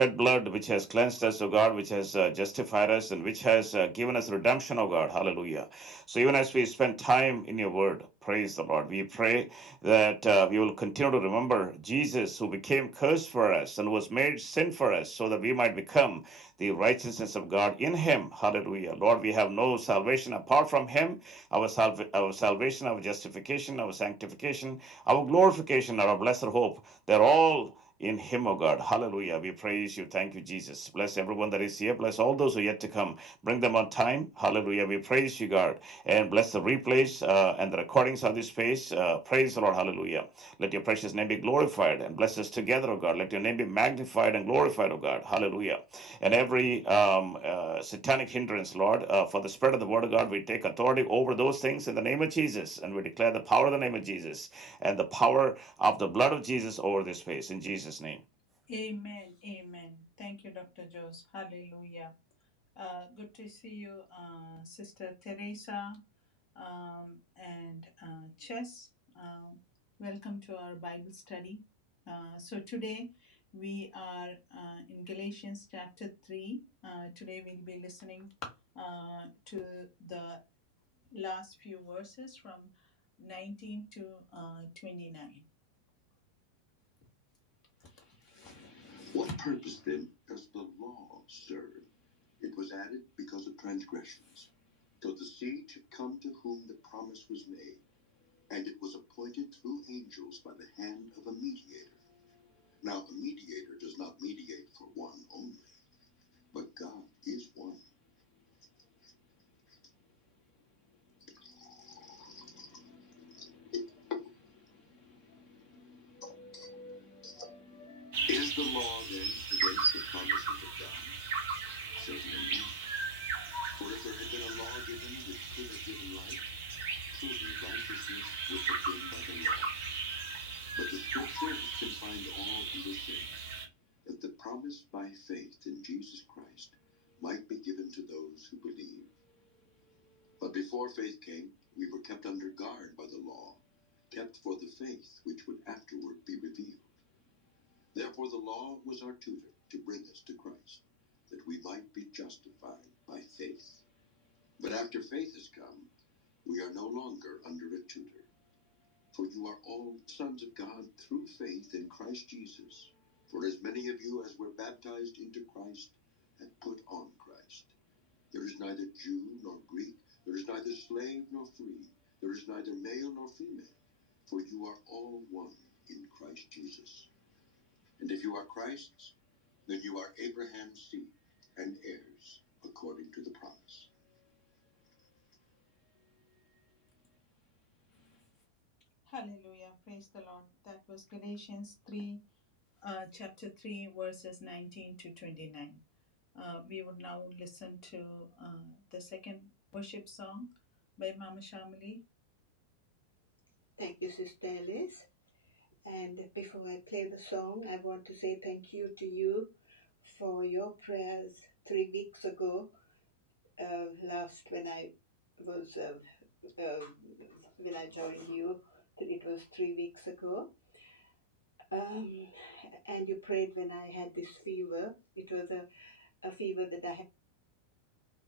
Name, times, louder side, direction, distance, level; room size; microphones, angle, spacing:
voice 1, 0.0-27.7 28.0-58.2, right 4 dB, 15° right, 0.4 m, -28 dB
voice 2, 58.7-62.1 62.8-66.0 66.5-68.9 69.1-69.6 70.0-71.6 72.1-78.5 78.7-80.4 81.1-82.7 83.2-85.4 87.8-91.9 92.4-94.5 95.0-97.8 98.3-105.8 106.3-107.9 109.0-109.1 109.7-109.9 111.1-121.2 121.8-122.7 123.8-126.4 127.1-129.7 130.8-133.3 134.0-139.3 139.6-143.6 144.1-146.8 147.9-150.8 151.3-153.8 154.6-155.9 156.4-158.2 159.1-165.9 166.4-167.6 168.3-171.9 172.2-173.7 174.3-177.1 178.0-179.1 179.7-181.1 181.5-183.9 187.9-188.2 189.1-192.2 192.8-195.8 196.3-200.5 201.0-202.0, left 5 dB, 35° left, 1.2 m, -43 dB
sound 1, 118.1-133.7, right 4 dB, 55° right, 0.8 m, -36 dB
voice 3, 203.8-205.0 205.8-212.7 213.6-214.9 215.4-216.2 216.4-220.5 220.7-221.1 221.7-227.0, right 2 dB, 85° left, 0.8 m, -38 dB
2.4 x 2.1 x 2.8 m
figure-of-eight pair, 90°, 0 cm